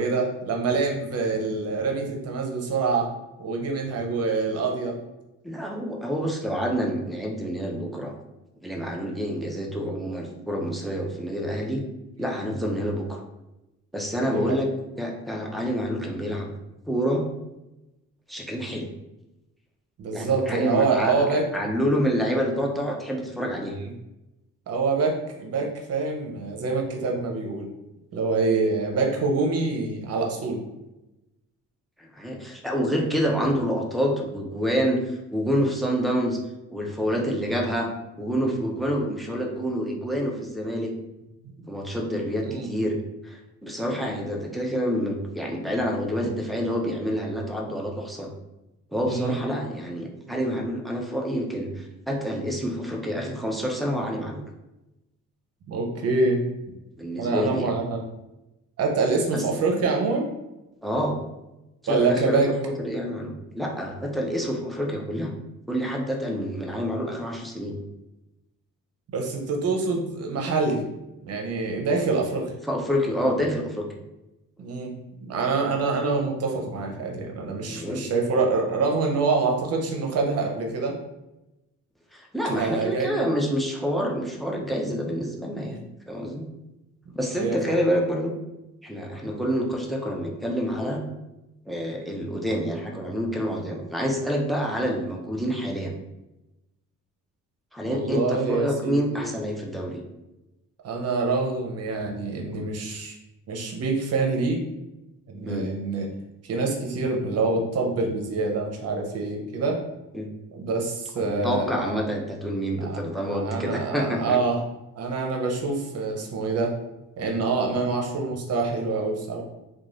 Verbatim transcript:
ايه ده لما لعب ال- رمية التماس بسرعة وجه منها جو- القاضية. لا هو هو بص، لو قعدنا نعد من هنا لبكره اللي معلول ايه انجازاته عموما في الكره المصريه وفي النادي الاهلي، لا هنفضل من هنا لبكره. بس انا بقول لك، ك- ك- علي معلول كان بيلعب كوره شكلها حلو. يعني بالظبط، علي هو مع... ع- هو باك. علوله من اللعيبه اللي تقعد تقعد تحب تتفرج عليها. مم. هو باك باك فاهم زي ما الكتاب ما بيقول، اللي هو ايه، باك هجومي على اصوله. لا وغير كده وعنده لقطات وجوان، وجونه في سان داونز والفاولات اللي جابها، وجونه في وجوانه، مش هقول لك جونه، اجوانه في الزمالك في ماتشات دربيات مم. كتير. بصراحه يعني ده ده كده كده من- يعني بعيدا عن الواجبات الدفاعيه اللي هو بيعملها لا تعد ولا تحصى. هو بصراحه مم. لا يعني علي معلول انا في رايي يمكن اتقل اسم في افريقيا اخر خمستاشر سنه هو علي معلول اوكي. انا بالنسبه انا لي يعني. ما اتقل اسم في بس افريقيا عموما اه عشان ولا الناس فعلا تقعد كباك؟ تقول ايه علي معلول، لا اتقل اسم في افريقيا كلها. قول لي حد اتقل من من علي معلول اخر عشر سنين بس انت تقصد محلي يعني داخل افريقيا؟ في افريقيا، اه داخل افريقيا. مم. انا انا انا متفق معاك عادي يعني، انا مش مش شايفه ر- رغم ان هو ما اعتقدش انه خدها قبل كده لا ما احنا كده كده كجايزة. مش مش حوار مش حوار الجايزه ده بالنسبه لنا، يعني فاهم قصدي. بس انت هي خلي فاهم. بالك برضو، احنا احنا كل النقاش ده كنا بنتكلم على آه القدام، يعني احنا كنا عمالين نتكلم على القدام. انا عايز اسالك بقى على الموجودين حاليا. حاليا انت والله في يا رايك مين سيدي، احسن لعيب في الدوري؟ انا رغم يعني اني مش مش بيك فان ليه، ان مم. ان في ناس كتير اللي هو بتطبل بزيادة مش عارف ايه كده، مم. بس متوقع آه عامه انت هتقول مين بت- طالما قلت كده. انا اه انا انا بشوف اسمه ايه ده، ان اه امام عاشور مستوى حلو قوي بصراحة.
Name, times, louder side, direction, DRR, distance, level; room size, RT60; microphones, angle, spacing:
voice 1, 0.0-3.1 3.4-5.0 12.2-12.3 14.3-14.6 20.0-21.4 23.8-23.9 24.7-27.7 28.1-30.6 38.4-38.6 42.4-42.7 49.1-49.4 55.7-56.4 57.2-58.0 58.8-60.3 61.9-62.5 69.1-70.8 71.2-72.5 74.6-74.9 75.2-81.0 82.5-83.3 85.5-85.8 87.3-87.8 97.8-99.3 100.8-103.1 103.5-104.6 105.3-106.1 106.4-109.8 110.5-111.9 112.8-114.6 115.0-116.7 117.2-119.4, right 3 dB, 55° right, 0 dB, 0.7 m, -26 dB
voice 2, 5.4-8.1 8.6-11.8 12.2-13.2 13.9-14.7 15.0-16.5 16.9-17.3 18.3-18.9 20.1-21.3 21.5-23.8 32.0-36.4 36.7-37.9 38.2-40.9 41.7-43.0 43.2-48.3 48.9-54.4 57.0-57.7 59.3-59.4 60.8-61.2 61.8-65.3 65.7-67.7 72.7-73.9 77.6-78.1 82.1-85.8 86.1-86.5 87.2-88.3 88.8-91.0 91.7-95.9 97.7-100.0 105.4-105.7 110.1-110.3 111.2-114.4, equal, ahead, 0 dB, 0.4 m, -27 dB
3.0 x 2.3 x 2.5 m, 0.96 s
cardioid pair, 90°, 30 cm